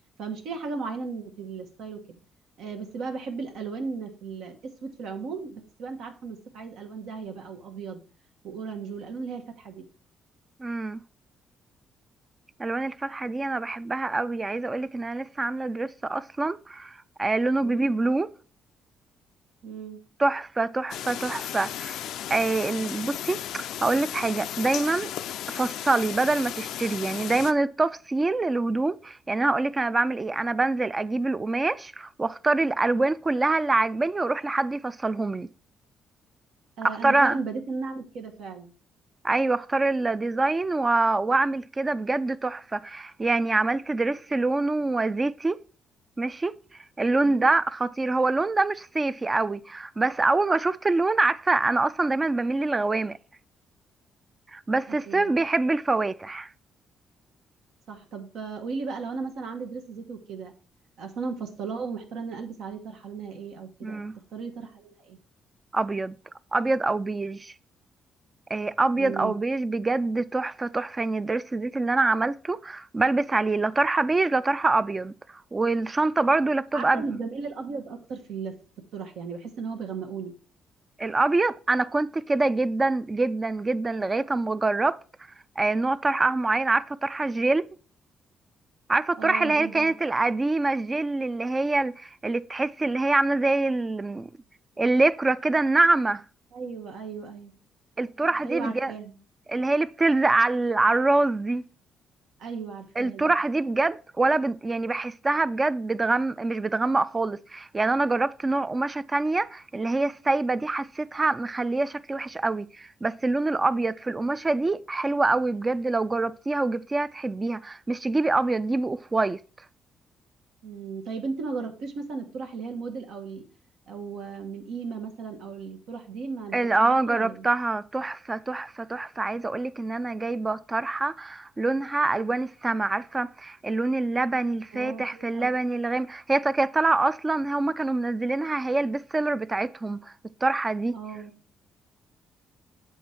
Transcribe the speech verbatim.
فمش لاقي حاجه معينه في الستايل وكده. آه، بس بقى بحب الالوان في الاسود في العموم، بس بقى انت عارفه ان الصيف عايز الوان زاهيه بقى، وابيض واورنج والالوان اللي هي الفاتحه دي. امم الالوان الفاتحه دي انا بحبها قوي. عايزه اقولك ان انا لسه عامله دريس اصلا آه لونه بيبي بلو، امم تحفه تحفه تحفه. آه ال- بصي هقولك حاجه، دايما فصلي بدل ما تشتري، يعني دايما التفصيل للهدوم. يعني انا هقولك انا بعمل ايه، انا بنزل اجيب القماش واختار الالوان كلها اللي عاجباني واروح لحد يفصلهم لي. آه، انا اختار، فعلا بديت ان أنا اعمل كده فعلا. ايوه اختار الديزاين و... واعمل كده بجد تحفه. يعني عملت دريس لونه زيتي، ماشي. اللون مم. ده خطير، هو اللون ده مش صيفي قوي، بس اول ما شفت اللون، عارفه انا اصلا دايما بميل للغوامق، بس الصيف ايوه بيحب الفواتح. صح. طب آه، قولي لي بقى، لو انا مثلا عندي دريس زيتي وكده، اصلا انا مفصلاه ومحتاره ان انا البس عليه طرحه لونها ايه او كده، مم. تختاري لي طرحه لونها ايه؟ ابيض، ابيض او بيج. آه، ابيض او امم بيج بجد تحفه تحفه. يعني الدرس الزيت اللي انا عملته بلبس عليه لا طرحه بيج لا طرحه ابيض، والشنطه برضو اللي بتبقى عارفه، مش ب- بميل للابيض اكتر في ال- في الطرح، يعني بحس ان هو بيغمقوني. الابيض. انا كنت كده جدا جدا جدا لغايه اما جربت آه، نوع طرحه معين. عارفه طرحه الجيل؟ عارفه الطرح اه اللي هي جيلد كانت عارفه. القديمه الجيل، اللي هي اللي تحس اللي هي عامله زي ال- الليكرة كده الناعمه. ايوه ايوه ايوه الطرح دي ايوه بجد، عارفاها. اللي هي اللي بتلزق على على الراس دي. ايوه عارفاها دي. الطرح دي بجد ولا بد... يعني بحسها بجد بتغم مش بتغمق خالص. يعني انا جربت نوع قماشة تانية اللي هي السايبة دي، حسيتها مخلية شكلي وحش قوي. بس اللون الابيض في القماشة دي حلوة قوي بجد، لو جربتيها وجبتيها تحبيها. مش تجيبي ابيض، جيبي اوف وايت. مم. طيب انت ما جربتيش مثلا الطرح اللي هي الموديل او ال... او من قيمه مثلا، او الطرح دي ما ال- نفعتش اه معاكي ولا ايه؟ جربتها تحفة تحفة تحفة. عايزة اقولك ان انا جايبة طرحة لونها الوان السما، عارفة اللون اللبني اه الفاتح في حلو قوي. اللبني الغامق. هي ط- كانت طالعة اصلا، هما كانوا منزلينها هي البيست سيلر بتاعتهم الطرحة دي. اه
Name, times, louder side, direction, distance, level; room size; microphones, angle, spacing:
voice 1, 0.2-2.2 2.6-8.0 8.4-9.9 17.6-17.9 19.6-20.0 36.8-38.7 47.2-47.5 54.9-55.3 57.9-60.5 61.0-64.0 64.3-65.2 69.0-69.3 76.7-78.5 78.9-80.3 89.2-89.9 96.5-97.5 98.4-99.2 102.4-103.3 120.6-123.5 123.9-127.5 134.7-135.5 140.9-141.3, right 4 dB, 80° right, 1.0 m, -36 dB
voice 2, 10.6-11.0 12.6-18.3 20.2-22.0 22.3-25.1 25.5-35.5 36.8-37.4 39.2-45.6 46.2-46.6 47.0-53.2 54.5-56.5 63.8-64.1 65.7-66.2 66.5-67.5 68.5-77.0 81.0-85.0 85.6-87.7 88.9-94.3 94.8-96.2 98.0-98.9 99.5-101.6 103.0-119.4 126.5-140.1 140.4-140.9, right 3 dB, 25° right, 0.3 m, -25 dB
sound 1, 20.9-27.5, left 11 dB, 85° left, 0.3 m, -35 dB
7.9 x 3.6 x 4.3 m
cardioid pair, 90°, 0 cm